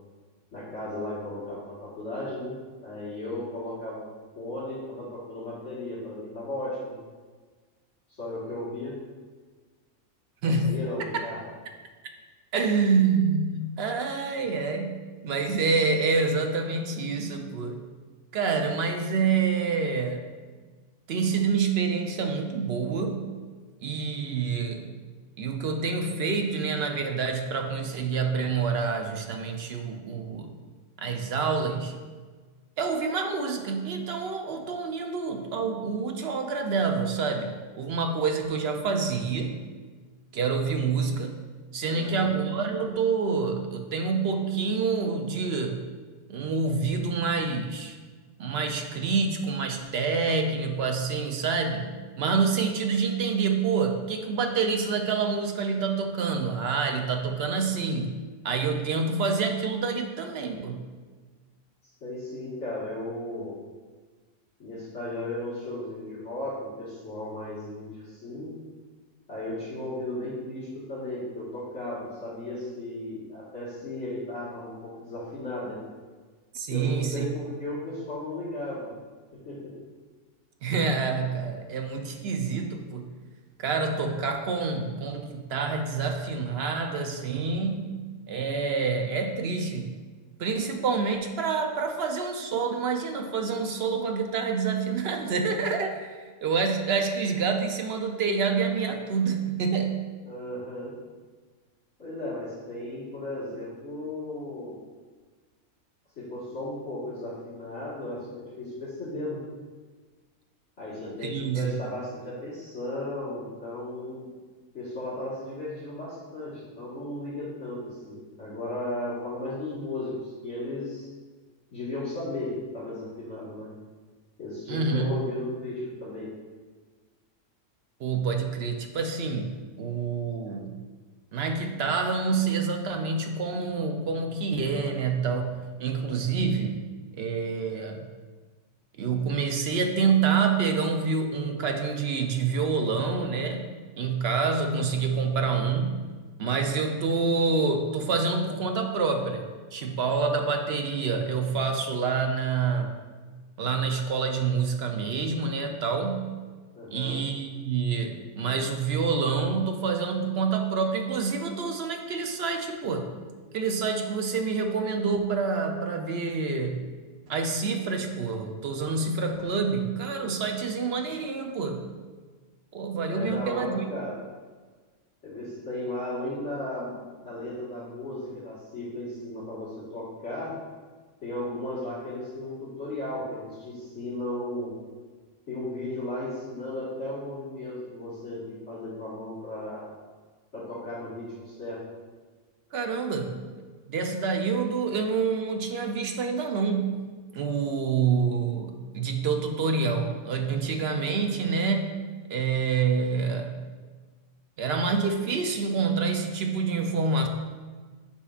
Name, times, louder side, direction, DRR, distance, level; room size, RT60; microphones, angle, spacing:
voice 1, 0.5-2.5 2.8-4.0 4.4-7.0 8.2-9.0 10.6-11.5 41.8-42.3 62.0-63.5 64.6-68.5 69.3-75.8 76.7-78.9 79.4-79.6 100.2-100.9 102.0-104.7 106.2-109.4 110.8-114.3 114.7-121.1 121.7-123.7 124.4-126.3 156.7-157.2 173.1-174.2 175.2-176.9 177.2-180.5 181.2-184.7 185.5-189.9 190.5-191.8, left 1 dB, 55° left, -10 dB, 1.9 m, -35 dB
voice 2, 10.4-10.8 12.5-15.0 15.2-17.8 18.3-20.3 21.1-23.3 23.8-24.9 25.4-30.6 31.0-31.9 32.8-39.6 40.3-41.4 41.7-45.8 46.3-48.0 48.4-58.2 58.4-60.8 76.5-77.3 80.6-83.1 83.6-88.0 88.3-89.9 90.4-100.0 111.2-111.7 124.7-125.1 128.0-130.8 131.3-136.8 137.2-138.1 139.0-143.7 144.0-146.0 146.4-153.0 153.6-156.4 156.9-163.1 163.5-166.8 167.3-171.8 172.7-173.9 192.7-193.4 193.9-197.1 197.3-201.9 202.3-203.5 204.6-207.3, right 5 dB, 65° right, 4 dB, 0.7 m, -27 dB
8.3 x 5.4 x 2.4 m, 1.4 s
omnidirectional pair, 1.5 m